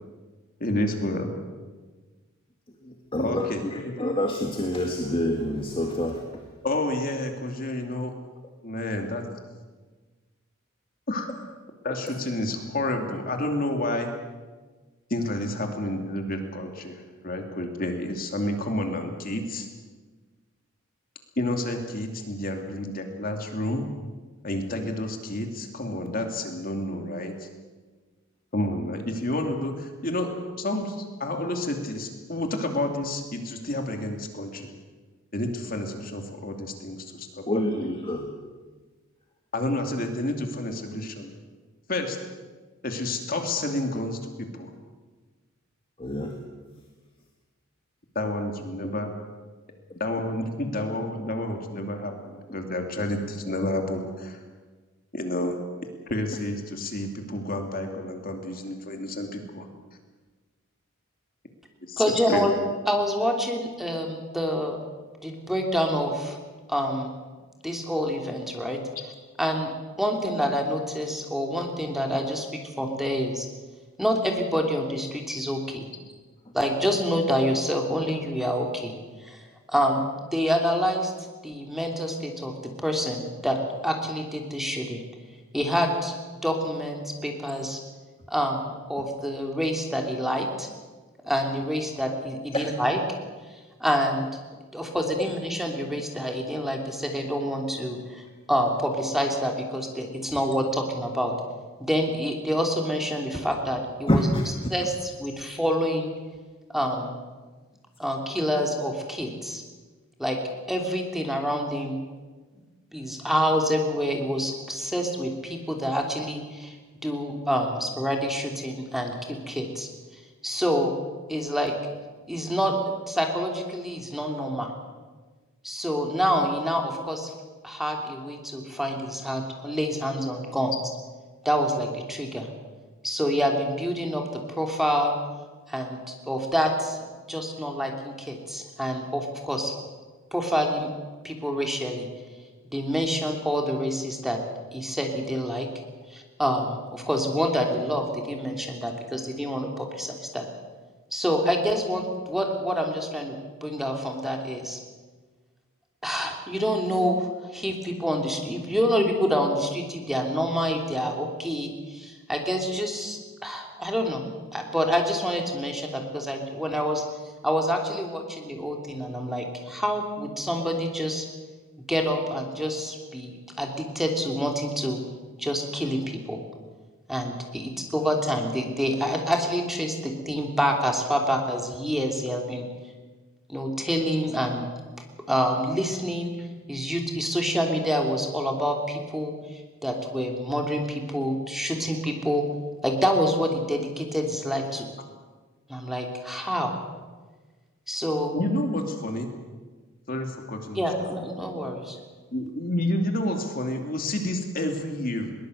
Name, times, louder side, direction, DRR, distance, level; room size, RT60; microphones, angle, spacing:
voice 1, 0.6-1.3 3.2-4.0 6.6-8.1 8.6-9.2 11.1-11.3 11.8-14.1 15.1-19.7 21.4-23.8 24.4-27.5 28.5-30.3 30.6-34.7 35.3-37.9 39.5-41.3 41.9-42.2 42.8-44.7 48.1-49.1 50.0-54.4 55.1-55.6 56.1-59.7 61.8-62.0 62.3-62.5 198.3-199.3 200.1-200.8 202.3-205.3, left 1 dB, 45° left, 4 dB, 2.7 m, -30 dB
voice 2, 3.1-3.5 3.7-6.2 37.5-38.3 46.0-46.3 104.1-104.4, left 1 dB, 25° left, 2 dB, 1.9 m, -26 dB
voice 3, 62.0-62.5 62.9-64.8 65.2-66.4 66.7-67.1 67.6-68.8 69.4-69.7 70.0-73.4 74.0-75.9 76.5-78.9 79.2-79.4 79.7-81.1 81.4-82.5 82.8-83.6 83.8-85.0 85.5-86.1 86.4-87.8 88.3-90.7 91.2-93.0 93.8-94.3 94.7-98.2 98.5-101.3 101.8-104.3 104.7-106.1 106.7-107.1 108.0-109.6 110.2-110.4 110.7-112.0 112.9-116.7 117.0-119.9 120.4-120.9 121.3-121.7 122.3-122.8 123.1-124.7 125.6-127.3 127.6-130.8 131.4-132.5 133.0-135.1 135.7-136.0 136.3-139.7 140.3-140.9 141.2-142.1 142.7-144.4 144.7-145.7 146.1-150.5 151.1-153.3 153.6-154.8 156.0-164.2 164.5-167.0 167.4-171.2 171.9-175.0 175.4-176.4 177.1-182.7 183.5-184.7 185.3-186.3 186.7-189.3 189.8-192.4 192.8-194.9 195.7-196.7 197.9-198.3 200.7-202.0, equal, ahead, 1 dB, 3.1 m, -27 dB
22.0 x 19.5 x 8.0 m, 1.3 s
head